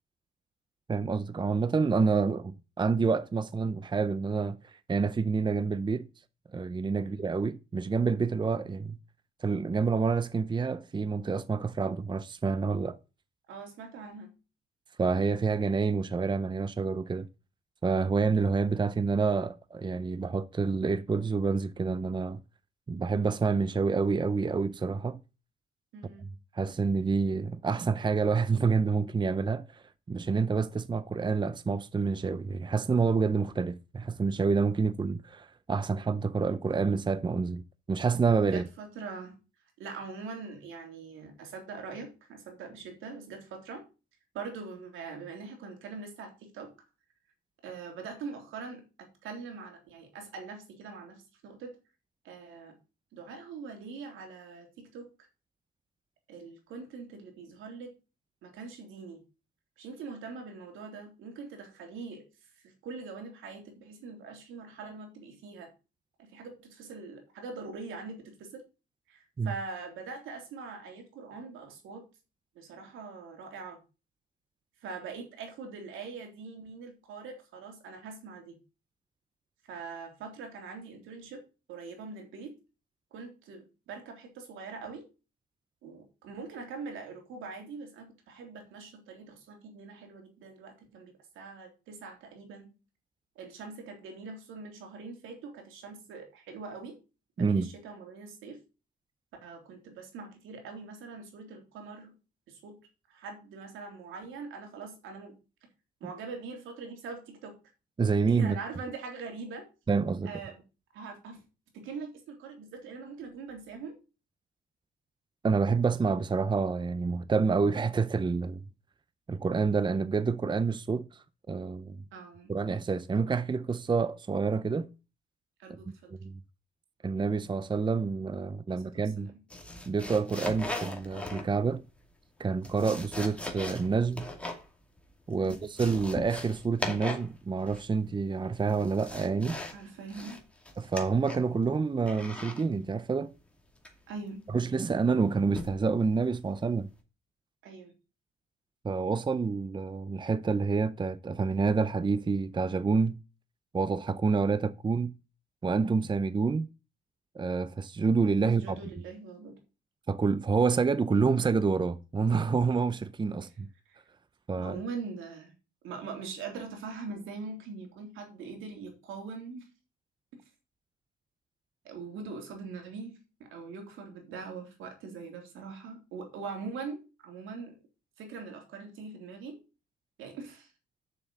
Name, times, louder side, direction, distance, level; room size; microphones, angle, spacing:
voice 1, 0.9-6.0 6.5-9.0 9.4-13.0 15.0-17.3 17.8-22.4 22.9-25.2 26.5-29.8 30.1-37.6 37.9-38.6 69.4-69.5 97.4-97.7 108.0-108.6 109.9-110.3 115.4-118.6 119.3-122.0 122.5-124.9 126.2-126.4 127.0-129.3 129.9-131.8 132.4-134.3 135.3-139.6 140.8-143.3 144.5-146.9 148.8-153.2 153.7-155.1 155.6-156.7 157.3-158.8 160.1-163.7 164.5-164.8, right 4 dB, 25° right, 0.6 m, -28 dB
voice 2, 13.5-14.3 25.9-26.3 38.4-39.4 39.8-43.8 44.3-46.7 47.6-51.8 52.2-52.8 53.1-55.3 56.3-57.9 58.4-59.2 59.8-62.2 62.6-65.7 66.2-68.6 69.1-72.1 72.6-73.8 74.8-78.6 79.7-81.4 81.7-82.5 83.1-85.0 85.8-92.7 93.4-97.0 97.4-98.6 99.4-102.2 102.5-102.8 103.1-105.4 106.0-107.6 108.3-109.7 110.3-110.6 110.9-111.4 111.7-113.9 122.1-122.5 125.6-126.1 128.7-129.4 135.4-135.7 139.7-140.4 144.1-144.4 147.6-147.9 158.5-159.6 163.9-164.0 164.6-165.5 165.8-169.7 170.3-170.4 171.9-177.0 177.2-177.7 178.2-179.6 180.2-180.7, right 4 dB, 90° right, 3.4 m, -43 dB
sound 1, 129.5-131.7 132.4-134.7 135.0-135.1 135.3-137.3 137.6-138.1 138.5-139.8 140.1-141.6 142.1-142.6 143.8-144.2 145.5-145.9 146.4-146.6, left 1 dB, 5° left, 2.5 m, -39 dB
7.1 x 6.9 x 6.8 m
cardioid pair, 90°, 20 cm